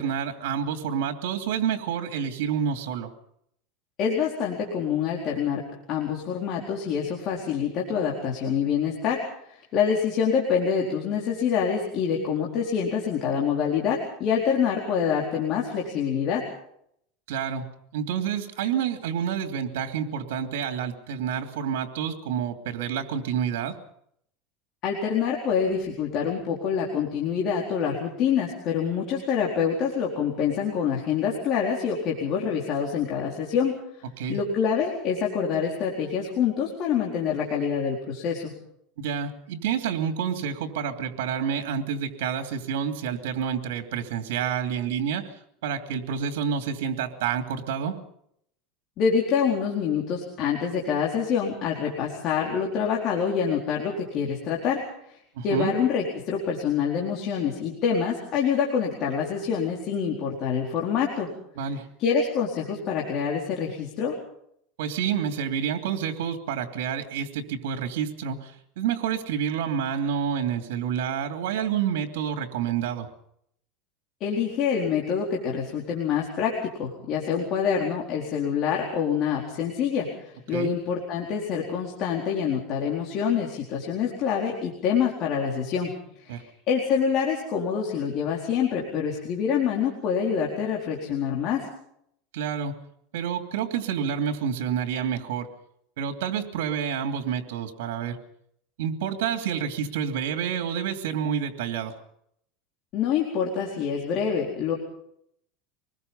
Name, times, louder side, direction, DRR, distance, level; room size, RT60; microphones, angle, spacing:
voice 1, 0.0-3.1 17.3-17.7 17.9-23.8 34.2-34.4 39.0-48.0 55.4-55.7 61.6-61.9 64.8-73.1 80.5-80.7 86.3-86.4 92.3-92.7 93.1-95.5 96.0-98.2 98.8-102.0, right 8 dB, 90° right, 6 dB, 2.7 m, -28 dB
voice 2, 4.0-5.6 5.9-9.2 9.5-16.5 24.8-38.5 49.0-61.3 62.0-64.1 74.2-85.9 86.2-91.6 102.9-104.7, left 7 dB, 40° left, -1 dB, 4.3 m, -26 dB
25.5 x 21.0 x 5.6 m, 0.71 s
supercardioid pair, 155°, 0 cm